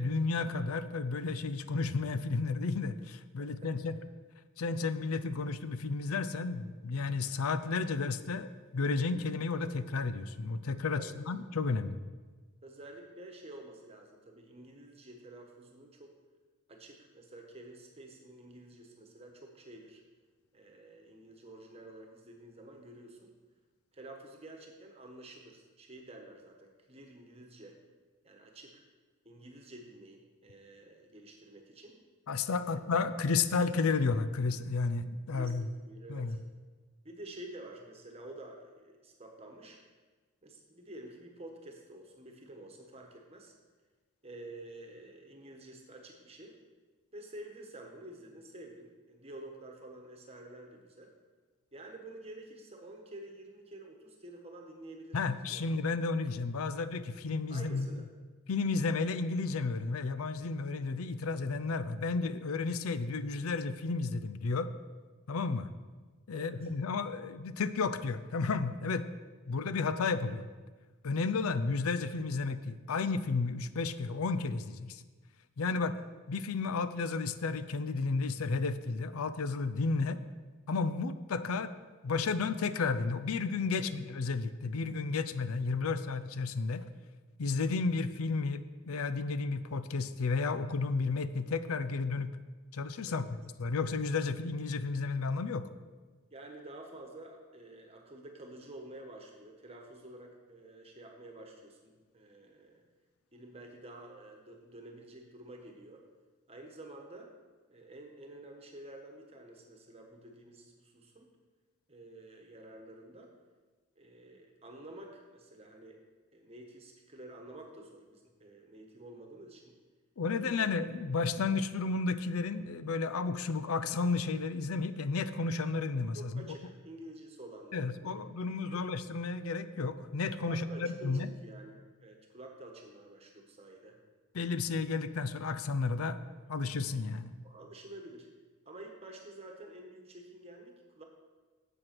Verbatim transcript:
Dünya kadar tabii böyle şey hiç konuşulmayan filmler değil de böyle sen, sen, sen, sen milletin konuştuğu bir film izlersen yani saatlerce derste göreceğin kelimeyi orada tekrar ediyorsun. O tekrar açısından çok önemli. Özellikle şey olması lazım tabii İngilizce telaffuzunun çok açık. Mesela Kevin Spacey'nin İngilizcesi mesela çok şeydir. Ee, İngilizce orijinal olarak izlediğin zaman görüyorsun. Telaffuzu gerçekten anlaşılır. Şeyi derler zaten. Clear İngilizce. Yani açık İngilizce dinleyin e, geliştirmek için. Aslında hatta kristal clear diyorlar. Kristal, yani daha, evet. Bir de şey de var mesela o da ispatlanmış. Mesela bir diyelim ki bir podcast olsun, bir film olsun fark etmez. E, İngilizcesi de açık bir şey. Ve sevdin sen bunu izledin, sevdin. Diyaloglar falan vesaireler de güzel. Yani bunu gerekirse on kere, yirmi kere, otuz kere falan dinleyebilirsin. Heh, şimdi ben de onu diyeceğim. Bazıları diyor ki film izleme, film izlemeyle İngilizce mi öğrenir veya yabancı dil mi öğrenir diye itiraz edenler var. Ben de öğrenilseydi diyor yüzlerce film izledim diyor. Tamam mı? Ee, ama bir tık yok diyor. Tamam mı? Evet, burada bir hata yapılıyor. Önemli olan yüzlerce film izlemek değil. Aynı filmi üç beş kere, on kere izleyeceksin. Yani bak bir filmi altyazılı ister kendi dilinde ister hedef dilde altyazılı dinle ama mutlaka başa dön tekrar dinle. Bir gün geçmeden özellikle bir gün geçmeden yirmi dört saat içerisinde izlediğin bir filmi veya dinlediğin bir podcast'i veya okuduğun bir metni tekrar geri dönüp çalışırsan faydası var. Yoksa yüzlerce film, İngilizce film izlemenin bir anlamı yok. Yani daha fazla e, akılda kalıcı olmaya başlıyor. Telaffuz olarak e, şey yapmaya başlıyorsun. E, dilim belki daha e, dönebilecek duruma geliyor. Aynı zamanda e, en, en önemli şeylerden bir tanesi mesela bu dediğimiz hususun e, yararlarından e, anlamak mesela hani native speaker'ları anlamak da zor bizim e, native olmadığımız için. O nedenle hani başlangıç durumundakilerin böyle abuk subuk aksanlı şeyleri izlemeyip yani net konuşanları dinlemesi lazım. Açık İngilizcesi olanlar. Evet, o durumu zorlaştırmaya gerek yok. Net konuşanları dinle. Yani evet, kulak da açılmaya başlıyor bu sayede. Belli bir seviyeye geldikten sonra aksanlara da alışırsın yani. Alışılabilir. Ama ilk başta zaten en büyük çekingenlik kulak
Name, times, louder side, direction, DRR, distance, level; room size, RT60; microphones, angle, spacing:
voice 1, 0.0-3.9 4.6-12.0 32.3-35.7 36.1-36.4 55.1-57.9 58.5-64.7 65.3-65.7 66.3-69.1 69.5-70.5 71.0-75.0 75.6-75.9 76.3-80.2 80.7-81.7 82.0-86.9 87.4-92.4 92.7-93.3 93.6-95.7 120.2-126.3 127.7-131.3 134.3-136.2 136.5-137.3, left 4 dB, 85° left, 13 dB, 0.5 m, -32 dB
voice 2, 3.4-3.9 10.9-11.3 12.6-16.1 16.7-20.0 20.5-23.3 23.9-27.8 28.2-28.8 29.2-31.9 32.6-32.8 35.3-36.4 37.0-39.8 40.4-43.5 44.2-46.6 47.1-51.1 51.7-55.6 57.5-58.1 66.3-66.7 75.7-75.9 83.7-83.9 93.0-93.3 96.3-102.8 103.3-106.0 106.5-107.3 107.7-111.3 111.9-113.3 114.0-116.0 116.3-119.8 120.3-120.7 126.1-128.8 130.4-134.0 137.4-138.3 138.6-141.0, right 1 dB, 30° right, 2 dB, 1.3 m, -50 dB
7.8 x 7.8 x 6.0 m, 1.3 s
head